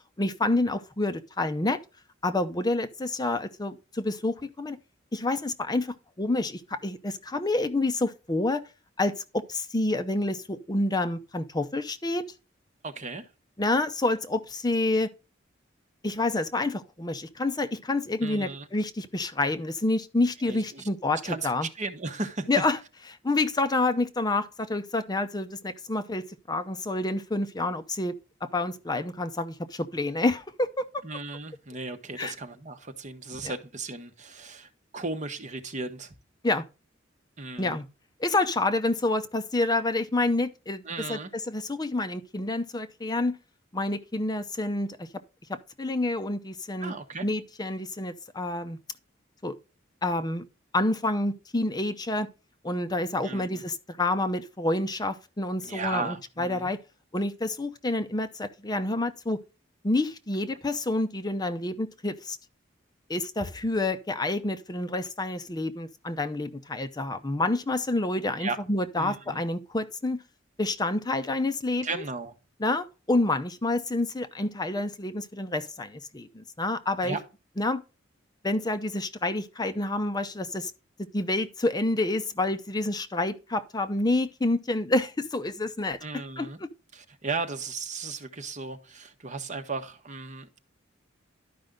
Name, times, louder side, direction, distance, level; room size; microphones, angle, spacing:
voice 1, 0.2-1.8 2.2-4.8 5.1-8.6 9.0-12.2 13.6-15.1 16.0-21.7 22.5-22.8 23.2-28.1 28.4-30.8 32.2-32.3 33.4-33.5 36.4-36.6 37.6-37.8 38.2-40.8 41.1-43.4 43.7-45.1 45.5-46.9 47.2-48.8 49.4-49.5 50.0-50.4 50.7-52.3 52.6-56.8 57.1-59.4 59.8-62.4 63.1-70.2 70.6-72.0 72.6-77.2 77.6-77.8 78.4-80.7 81.1-86.0 86.4-86.7, left 2 dB, 20° left, 0.7 m, -28 dB
voice 2, 12.8-13.3 18.2-18.7 20.5-20.9 21.2-22.5 31.0-36.2 37.4-37.8 40.8-41.3 46.8-47.2 53.2-53.6 55.6-56.7 68.4-68.6 69.0-69.4 71.8-72.3 77.0-77.2 86.0-86.6 86.9-90.6, right 3 dB, 40° right, 1.2 m, -35 dB
12.0 x 5.4 x 3.7 m
head